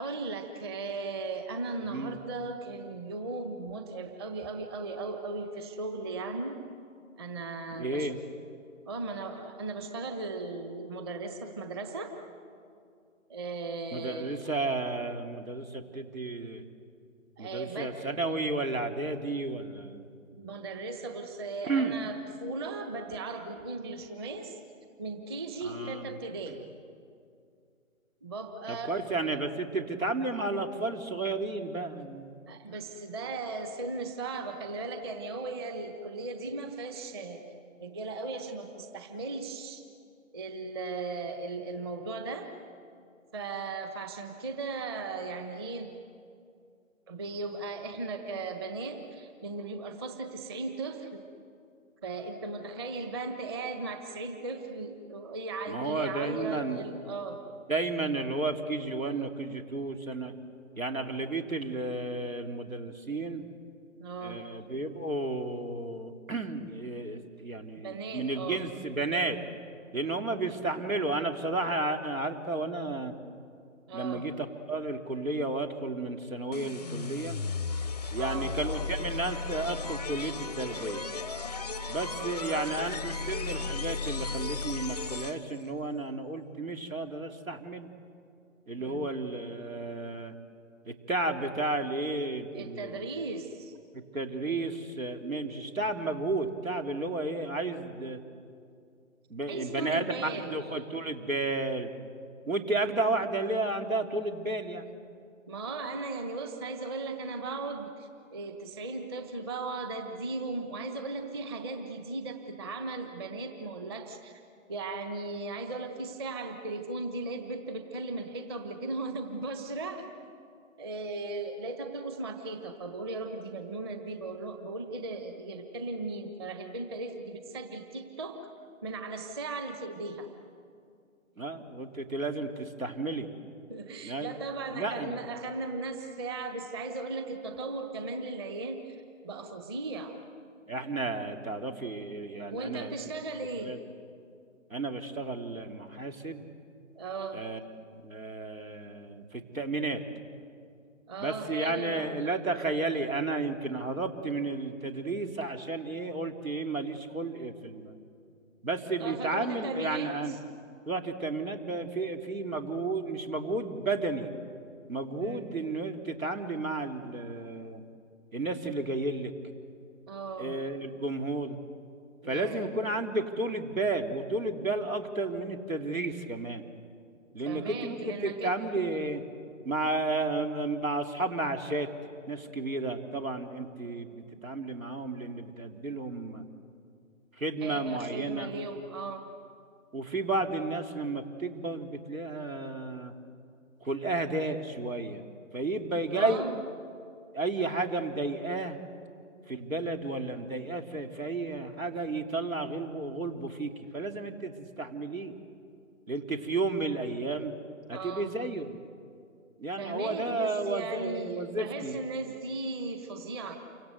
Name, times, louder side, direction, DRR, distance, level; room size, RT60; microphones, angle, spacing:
voice 1, 0.0-6.6 7.2-8.1 8.8-12.1 13.3-14.3 17.4-17.9 20.3-24.6 25.0-26.6 28.2-29.0 32.5-37.4 37.8-39.8 40.3-42.5 43.3-45.9 47.1-51.2 52.0-57.4 64.0-64.4 67.8-68.6 73.9-74.2 78.2-78.5 82.3-82.7 88.8-89.1 92.5-93.7 99.5-100.6 105.5-114.4 114.7-120.1 120.8-128.4 128.8-130.3 133.7-140.2 142.5-143.7 146.9-147.4 151.1-152.2 159.0-160.4 165.2-165.5 170.1-170.6 172.2-172.7 177.4-178.5 187.6-189.3 196.1-196.6 207.9-208.3 209.8-213.6, right 3 dB, 20° right, 6 dB, 1.2 m, -37 dB
voice 2, 1.8-2.2 7.7-8.2 13.9-16.6 17.4-20.1 21.6-22.0 25.6-26.1 26.5-26.6 28.7-32.3 55.7-56.8 57.7-60.3 60.8-63.4 64.2-69.4 69.9-73.1 73.9-77.4 78.1-81.1 81.9-87.9 88.7-90.3 90.8-93.1 93.9-98.2 99.3-101.9 102.5-104.9 131.4-133.3 134.0-134.4 134.7-135.2 140.7-142.9 143.6-143.8 144.7-146.5 147.3-147.6 147.9-150.0 151.2-157.9 158.6-160.4 160.9-164.3 164.9-167.8 168.3-169.3 170.4-171.6 172.2-176.6 177.3-179.2 179.6-181.9 182.3-186.4 187.4-188.5 189.9-193.1 193.8-195.3 195.5-196.4 197.3-198.8 199.5-205.3 206.1-207.5 207.9-208.7 209.6-212.0, right 2 dB, 80° right, 5 dB, 3.1 m, -32 dB
sound 1, 76.5-85.7, left 4 dB, 30° left, 0.6 m, -35 dB
29.0 x 25.0 x 8.0 m, 2.3 s
figure-of-eight pair, 150°, 40 cm